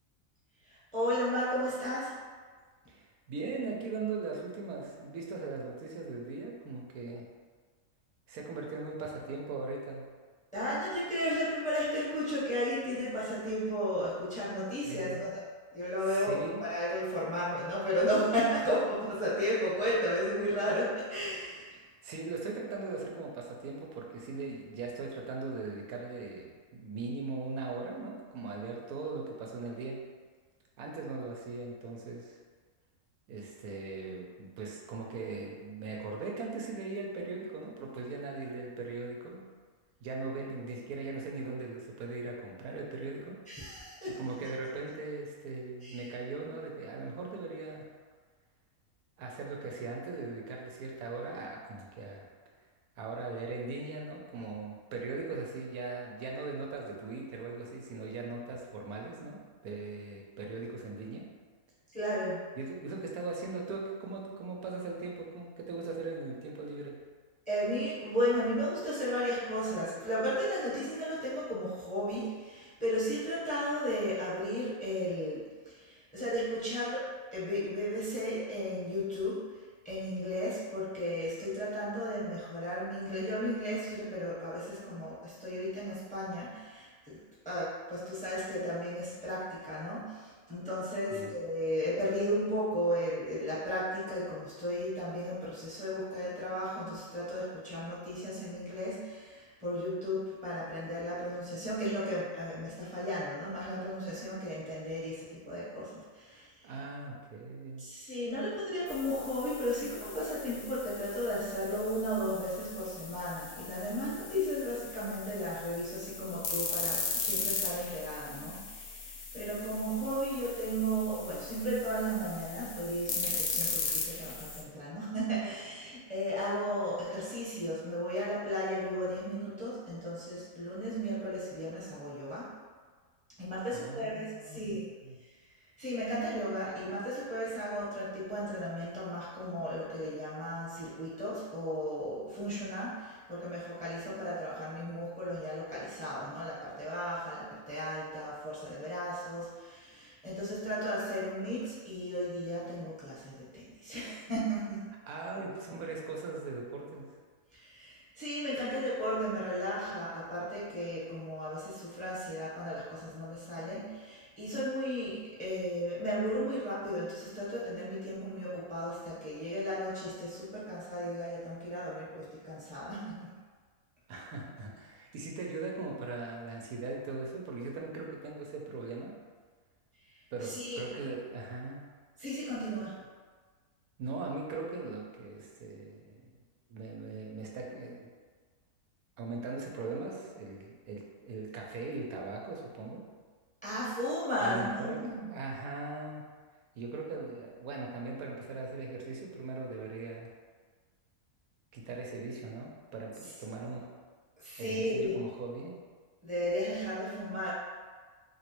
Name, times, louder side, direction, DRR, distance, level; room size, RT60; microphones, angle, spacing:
voice 1, 0.7-2.1 10.5-15.4 15.7-21.8 43.5-44.2 45.8-46.1 61.9-62.4 67.5-79.6 79.8-106.7 107.8-132.5 133.4-134.9 135.8-154.9 157.5-173.3 180.4-180.8 182.2-182.9 193.6-195.3 204.4-205.2 206.2-207.5, equal, 5° left, -10 dB, 0.7 m, -34 dB
voice 2, 2.9-7.2 8.3-10.0 14.8-15.2 16.1-16.6 21.7-26.5 26.8-30.0 30.8-32.4 33.3-39.4 40.0-43.4 44.2-47.8 49.2-52.3 53.0-61.3 62.6-67.0 91.1-91.3 106.3-107.8 133.7-135.1 155.1-157.1 174.1-179.1 180.3-181.8 184.0-186.2 186.7-188.1 189.2-193.0 194.4-196.2 196.8-200.3 201.7-203.9 204.6-205.7, right 3 dB, 90° right, 0 dB, 1.1 m, -39 dB
sound 1, 108.9-124.6, left 4 dB, 70° left, 0.9 m, -38 dB
3.0 x 2.7 x 3.0 m, 1.5 s
omnidirectional pair, 1.5 m